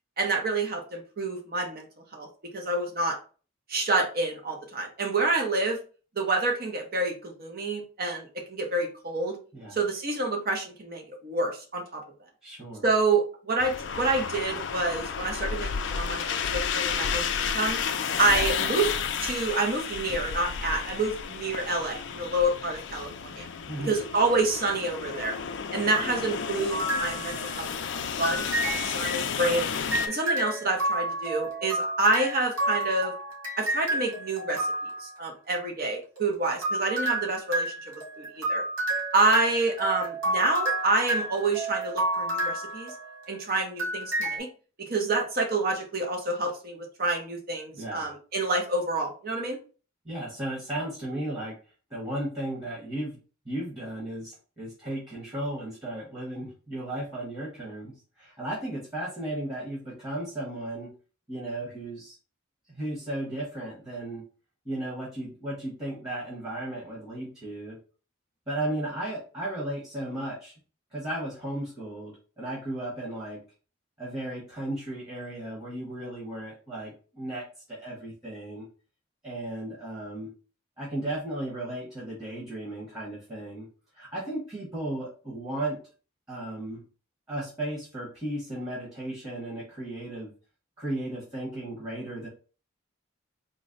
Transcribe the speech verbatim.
And that really helped improve my mental health because I was not shut in all the time. And where I live, the weather can get very gloomy and it can get very cold. Yeah, So the seasonal depression can make it worse on top of that. sure. So what I what I did was when I started making more money and started getting my own income, I moved to I moved near, not at, I moved near L A, the lower part of California, Mhm. because it's always sunny over there. And that has improved my mental health a bunch. Sun is great. And something else that I've tried to do is I have kind of I've tried to make new recipes um, every day, food wise, because I didn't have the best relationship with food either. I um, now I am always trying to look for new recipes and trying new things to make because that psychologically also helps me with trying new things Yeah. um, in life overall. You know what I mean? Yeah, so it sounds to me like the one thing that you've you've done is is take control and start living your life on your terms. And I think it's fascinating that you've become someone, you know, who's who's so different than, you know, what you what you think that environment would lead to. But I mean, I I relate so much because I was homeschooled and I grew up in like a very country area where you really weren't like next to everything. And um, I can definitely relate to the daydreaming kind of thing. I think people want um, a space for peace and meditation and a creative creative thinking greater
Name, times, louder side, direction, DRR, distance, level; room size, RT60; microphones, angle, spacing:
voice 1, 0.2-1.9 2.1-2.3 2.5-3.2 3.7-5.8 6.2-9.4 9.7-12.0 12.8-17.8 18.2-18.9 19.2-23.5 23.8-25.3 25.7-27.7 28.2-29.7 30.0-33.1 33.6-34.7 35.0-37.7 38.2-38.6 39.1-42.9 43.3-44.5 44.8-49.6, right 2 dB, 50° right, 2 dB, 0.8 m, -28 dB
voice 2, 12.4-12.8 23.7-24.0 47.7-48.1 50.0-51.6 51.9-53.2 53.4-60.9 61.3-62.2 62.7-64.2 64.6-67.8 68.5-70.5 70.9-73.4 74.0-78.7 79.2-80.3 80.8-83.7 83.9-85.8 86.3-86.8 87.3-90.3 90.8-92.3, right 1 dB, 20° right, -5 dB, 1.2 m, -35 dB
sound 1, 13.6-30.1, left 6 dB, 60° left, 0.3 m, -32 dB
sound 2, 26.7-27.8 28.2-35.1 36.2-43.4 43.8-44.4, right 1 dB, 80° right, 1.8 m, -31 dB
3.9 x 2.1 x 3.8 m, 0.37 s
head